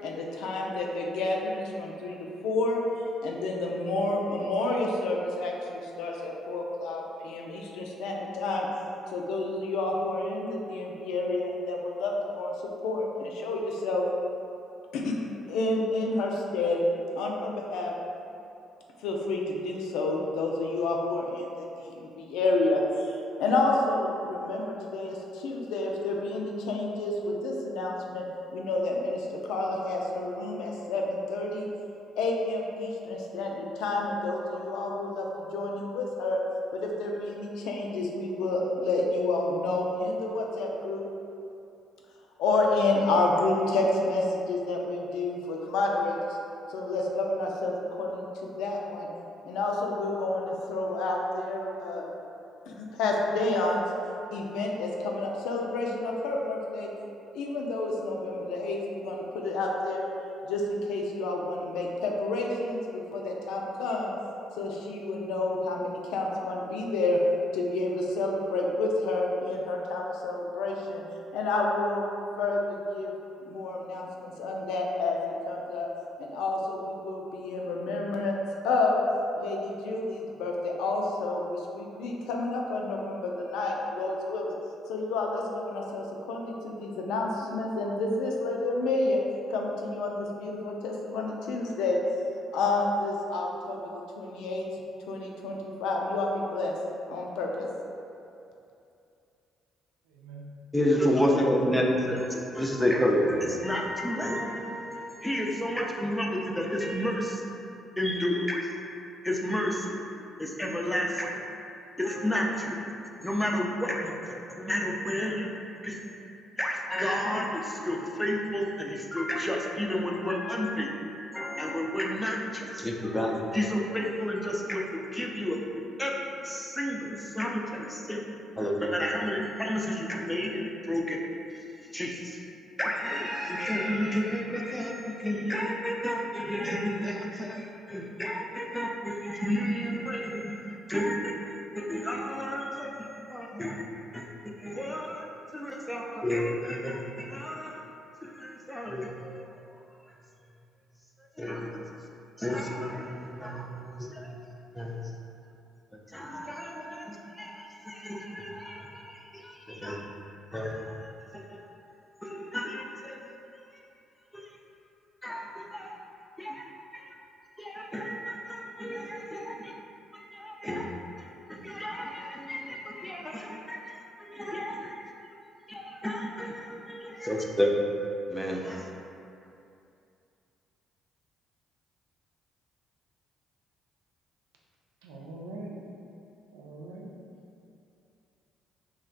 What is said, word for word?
and the time that they're gathering is from three to four, and then the more memorial service actually starts at four o'clock p m Eastern Standard Time. So those of y'all who are in the D M V area that would love to go and support and show yourself in in her stead on her behalf, feel free to do so. Those of you all who are in the D M V area, and also remember today is Tuesday. If there be any changes with this announcement, we know that Minister Carla has her room at seven thirty a m Eastern Standard Time, and those of you all who would love to join in with her. But if there be any changes, we will let you all know in the WhatsApp group or in our group text messages that we do for the moderators. So let's govern ourselves according to that one. And also we're going to throw out there uh, Pastor Dayon's event that's coming up, celebration of her birthday. Even though it's November the eighth, we're going to put it out there just in case you all want to make preparations before that time comes, so she would know how many counts want to be there to be able to celebrate with her in her time of celebration. And I will further give more announcements on that as it comes up. And also we will be in remembrance of Lady Julie's birthday also, which will be coming up on November the ninth, Lord's willing. So you all, let's govern ourselves according to these announcements. And this is Lady Amelia coming to you on this beautiful Testimony Tuesday on this October the twenty-eighth, twenty twenty-five. You all be blessed on purpose. It is for one thing that this is a curse. It's not too late. He is so much mighty that his mercy endures. His mercy is everlasting. It's not too late. No matter what, no matter where, God is still faithful and he's still just, even when we're unfaithful and when we're not just. He's so faithful and just to forgive you of every single solitary sin. No matter how many promises you've made and broken. Jesus. That's the man.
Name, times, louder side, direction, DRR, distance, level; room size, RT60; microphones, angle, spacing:
voice 1, 0.0-2.2 2.4-2.8 3.2-8.7 9.1-12.5 12.8-14.1 14.9-15.2 15.5-16.8 17.2-17.9 19.0-28.3 28.5-31.7 32.2-36.4 36.7-41.0 42.4-46.4 46.7-49.1 49.5-52.1 52.7-53.8 54.3-56.9 57.3-60.1 60.5-64.1 64.6-67.2 67.5-71.0 71.3-72.1 72.4-73.1 73.5-75.9 76.2-78.4 78.6-79.0 79.4-84.6 84.9-89.2 89.5-92.0 92.5-94.7 95.1-96.8 97.1-97.7, left 2 dB, 75° left, 0 dB, 0.3 m, -29 dB
voice 2, 100.1-100.4 101.5-101.8 185.0-185.8 186.5-187.1, right 3 dB, 85° right, -2 dB, 0.3 m, -42 dB
voice 3, 100.7-107.4 108.0-108.7 109.2-110.0 110.4-111.4 112.0-113.0 113.2-115.6 115.8-116.0 116.6-120.9 121.3-124.9 125.1-125.6 126.0-128.2 128.6-131.2 131.9-132.4 132.8-143.9 144.1-145.3 145.5-147.9 148.2-149.4 151.4-151.8 152.4-154.4 154.8-155.0 156.1-160.1 160.5-161.0 161.5-161.6 162.2-163.3 164.3-164.4 165.2-166.0 166.4-166.6 167.6-169.7 170.1-170.9 171.2-174.0 174.3-175.0 175.7-177.7 178.3-178.9, left 1 dB, 10° left, -1 dB, 0.5 m, -31 dB
2.3 x 2.1 x 3.8 m, 2.6 s
hypercardioid pair, 55°, 0 cm